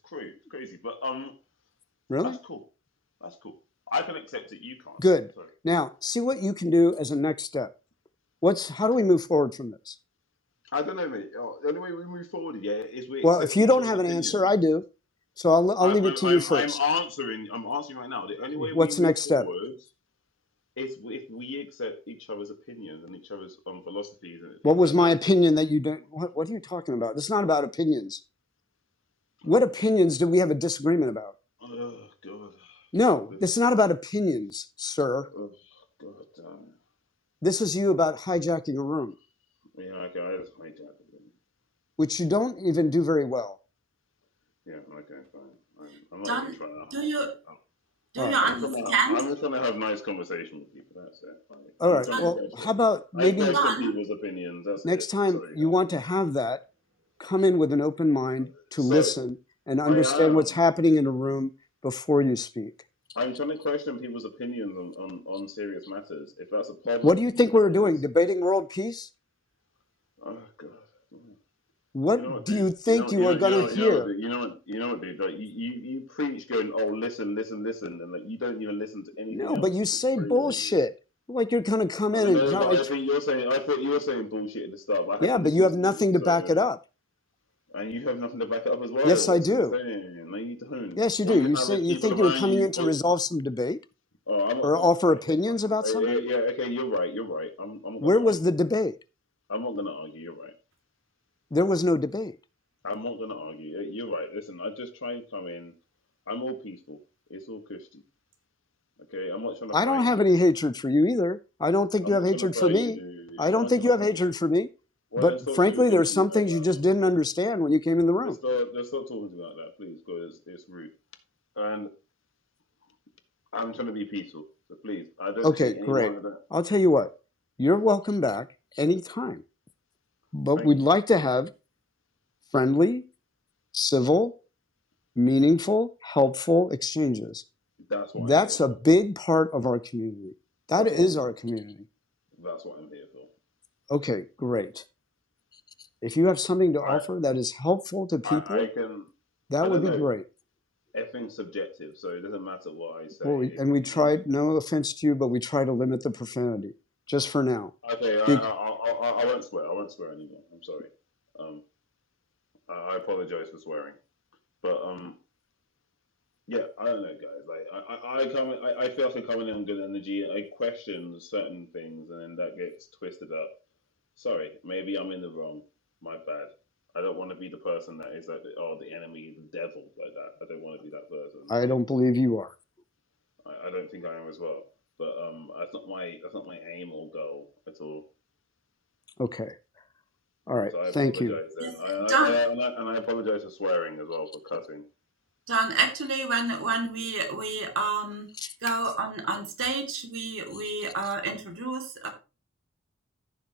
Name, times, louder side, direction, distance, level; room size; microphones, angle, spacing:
voice 1, 0.1-1.3 2.2-2.6 3.2-3.5 3.9-5.0 5.4-5.5 10.7-14.5 15.8-19.7 20.8-25.1 29.4-29.6 31.6-32.8 33.3-33.4 35.3-36.7 39.8-41.2 44.7-47.3 48.4-52.7 53.1-55.0 55.3-56.0 58.4-58.5 58.8-59.1 59.8-60.6 63.1-67.8 70.2-70.8 71.1-71.3 72.1-79.7 80.2-80.7 82.1-85.9 86.2-86.6 87.7-92.9 94.3-98.4 99.5-100.5 102.8-105.7 106.3-107.0 107.3-108.0 109.1-110.2 112.0-114.5 115.1-117.2 118.2-120.9 121.6-121.9 123.5-124.4 124.8-126.4 130.6-130.7 137.9-138.7 140.7-141.1 142.4-143.3 146.8-147.1 148.2-149.0 149.6-150.1 150.9-154.1 157.8-160.9 161.3-161.6 162.7-163.9 164.6-165.1 166.5-172.7 173.0-173.5 174.2-175.6 176.0-176.5 176.9-181.8 183.4-184.6 185.0-187.4 187.8-188.0 190.7-194.9, left 2 dB, 80° left, 1.6 m, -32 dB
voice 2, 5.0-5.3 5.6-7.7 8.4-9.9 13.2-14.8 15.4-16.8 18.6-19.5 24.6-28.2 29.4-31.3 32.9-35.3 37.4-39.1 42.0-43.6 48.2-48.4 51.8-53.5 54.8-56.6 57.2-59.3 59.7-61.5 61.8-62.7 67.0-69.1 71.9-74.1 79.3-80.9 81.3-82.8 85.2-86.8 89.0-89.7 91.0-93.8 94.6-96.2 98.0-98.9 101.5-102.4 109.7-113.0 113.4-114.7 115.2-118.4 125.4-126.1 126.5-127.1 127.6-128.5 128.8-129.4 130.3-131.5 132.5-133.1 133.7-134.3 135.2-137.4 138.2-140.3 140.7-141.8 143.9-144.8 146.0-148.7 149.5-150.2 153.2-156.7 157.1-157.7 158.3-158.4 181.5-182.5 189.2-189.6 190.5-191.3 198.4-198.5, left 2 dB, 20° left, 0.4 m, -24 dB
voice 3, 46.2-46.5 46.9-47.3 48.1-49.2 52.1-52.3 53.5-53.9 191.6-191.7 192.1-192.3 195.5-202.1, right 3 dB, 85° right, 2.7 m, -28 dB
14.5 x 6.9 x 3.0 m
head